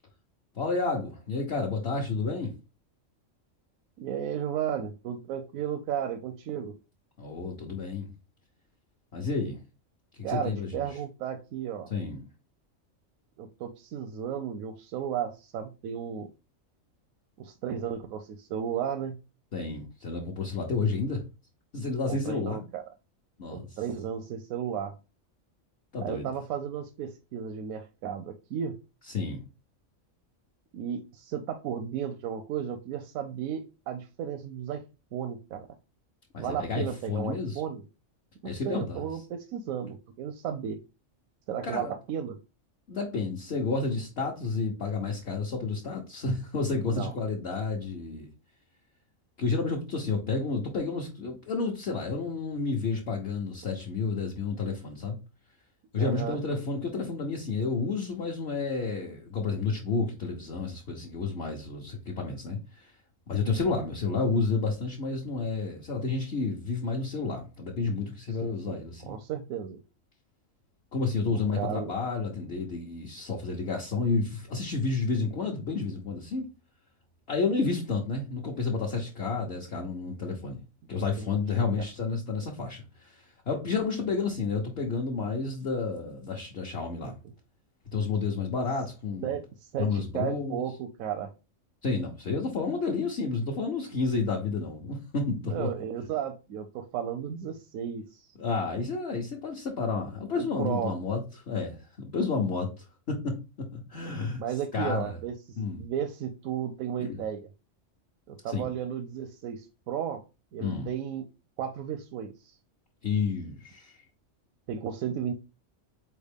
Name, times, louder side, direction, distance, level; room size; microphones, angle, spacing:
voice 1, 0.5-2.5 7.2-8.1 9.1-9.6 10.3-10.8 11.9-12.2 19.5-21.2 21.7-22.6 23.4-23.8 25.9-26.3 29.1-29.4 36.3-37.6 38.4-39.0 41.6-41.9 42.9-48.3 49.4-55.2 55.9-62.9 63.3-69.2 70.9-76.5 77.3-80.6 80.9-87.2 87.9-89.3 89.8-90.6 91.8-95.7 97.2-97.4 98.4-101.2 101.5-103.4 103.7-104.4 104.7-105.2 105.6-105.8 107.0-107.2 108.5-108.6 110.6-110.9 113.0-114.0, left 4 dB, 55° left, 1.0 m, -30 dB
voice 2, 4.0-6.7 10.2-11.9 13.4-16.3 17.4-19.2 22.1-22.9 23.5-24.9 26.0-28.8 30.7-34.8 35.1-35.7 36.4-37.8 38.4-40.8 41.5-42.4 46.8-47.1 55.9-56.4 68.4-68.8 69.1-69.8 71.3-71.9 81.2-81.6 89.2-91.3 95.5-98.3 100.4-100.9 104.4-107.5 108.3-110.2 110.5-111.2 111.6-112.6 114.7-115.3, right 8 dB, 85° right, 1.0 m, -34 dB
4.2 x 3.6 x 3.4 m
omnidirectional pair, 1.4 m